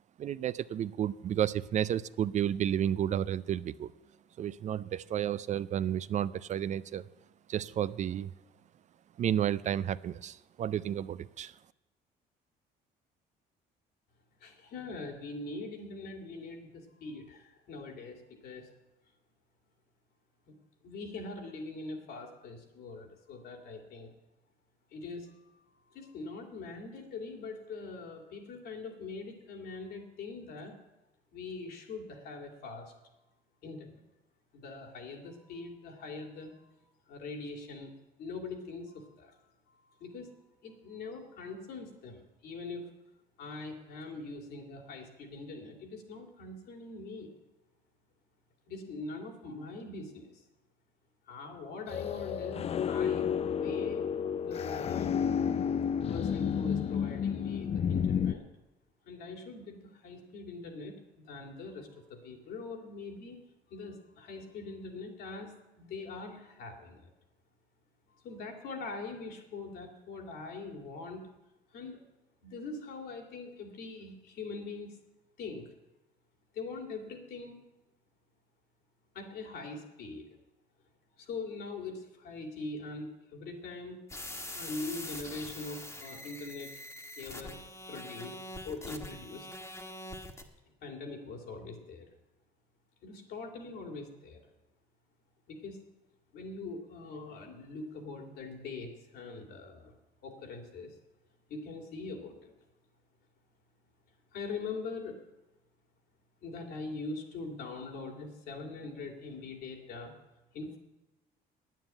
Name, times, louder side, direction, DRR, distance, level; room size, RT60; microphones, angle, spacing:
voice 1, 0.2-3.9 4.4-7.0 7.5-8.3 9.2-11.5, right 10 dB, 45° right, 17 dB, 0.4 m, -31 dB
voice 2, 14.4-18.7 20.8-24.1 24.9-25.6 25.9-30.8 31.3-32.9 33.6-34.0 34.5-36.5 37.1-39.3 39.7-40.4 40.6-42.9 43.4-47.3 48.7-50.4 51.3-53.3 53.6-54.0 54.3-55.3 56.1-58.5 59.1-63.4 63.7-67.1 68.2-71.3 71.7-72.0 72.4-75.0 75.4-75.7 76.5-77.6 79.1-80.3 81.2-84.0 84.5-86.7 87.2-87.6 87.9-88.4 88.6-89.5 90.8-92.1 93.0-94.4 95.5-95.8 96.3-99.9 100.2-101.0 101.5-102.5 104.3-105.2 106.4-110.1 110.5-110.8, left 3 dB, 70° left, 2 dB, 2.7 m, -42 dB
sound 1, 51.9-58.3, left 8 dB, 35° left, 0.4 m, -31 dB
sound 2, 84.1-90.4, left 1 dB, 15° left, 1.5 m, -44 dB
9.6 x 9.2 x 8.9 m, 0.98 s
cardioid pair, 110°, 17 cm